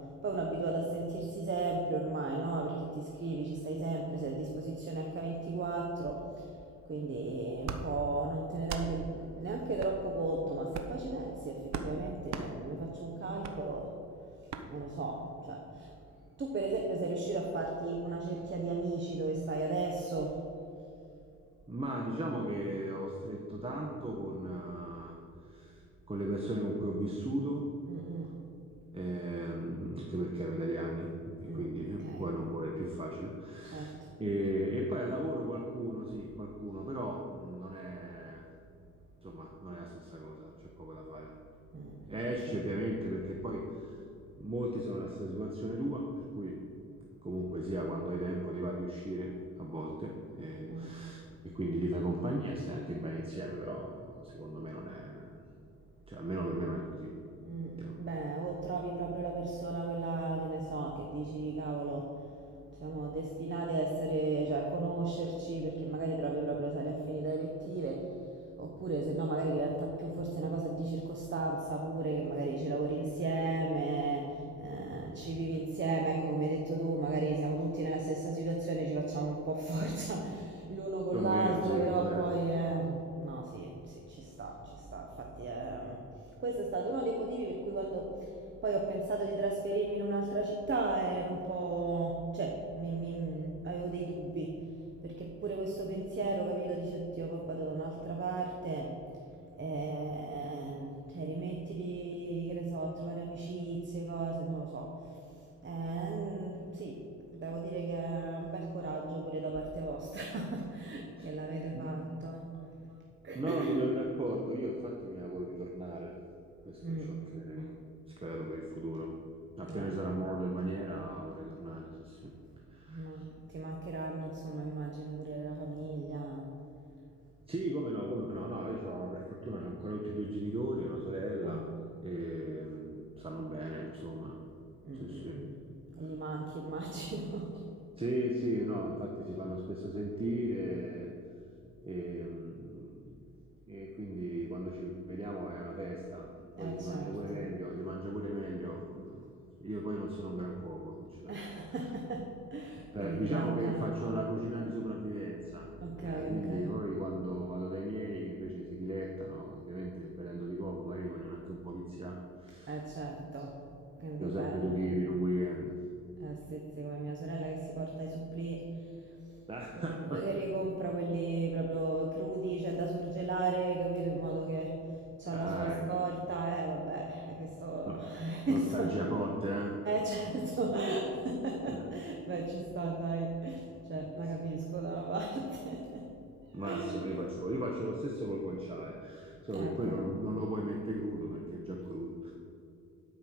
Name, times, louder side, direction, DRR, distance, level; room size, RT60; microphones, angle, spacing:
voice 1, 0.2-6.5 6.9-13.9 14.7-15.9 16.4-20.4 27.9-28.3 31.5-31.6 32.0-32.2 33.7-34.1 41.7-41.9 42.5-42.6 50.6-51.0 57.4-62.1 62.7-68.1 68.6-86.0 86.4-88.3 88.6-94.6 95.0-98.9 99.6-104.9 105.6-107.0 107.3-112.5 113.2-113.9 116.8-117.1 119.7-119.9 122.9-123.2 123.5-126.5 131.4-131.7 134.8-135.5 135.9-137.7 146.6-147.1 151.3-153.9 155.8-156.6 162.7-163.5 164.0-164.7 166.2-168.7 169.8-174.8 175.2-178.9 179.8-186.1 186.6-187.2 189.5-190.0, right 3 dB, 40° right, 1 dB, 1.3 m, -35 dB
sound 1, 7.6-7.8 8.6-8.9 9.8-10.0 10.7-11.0 11.7-11.9 12.3-12.5 13.4-13.6 14.5-14.6, right 7 dB, 65° right, 1.0 m, -38 dB
voice 2, 21.7-25.2 25.4-25.8 26.1-27.7 28.9-31.1 31.4-33.9 34.2-38.5 39.2-41.3 42.1-44.0 44.4-46.6 47.2-55.4 56.1-57.1 57.8-58.0 81.1-82.2 111.2-111.3 111.7-113.0 113.3-116.1 116.7-117.8 118.2-119.2 119.6-122.4 122.7-123.3 127.5-131.7 132.0-134.4 134.9-135.4 136.0-136.1 138.0-141.1 141.8-143.2 143.7-146.3 146.6-149.3 149.6-151.9 152.9-162.8 164.2-165.8 169.5-170.2 175.3-176.0 177.8-178.0 178.5-179.8 181.7-181.8 184.2-184.3 186.5-192.3, right 1 dB, 20° right, 0 dB, 1.2 m, -37 dB
12.0 x 5.5 x 6.3 m, 2.6 s
cardioid pair, 90°, 30 cm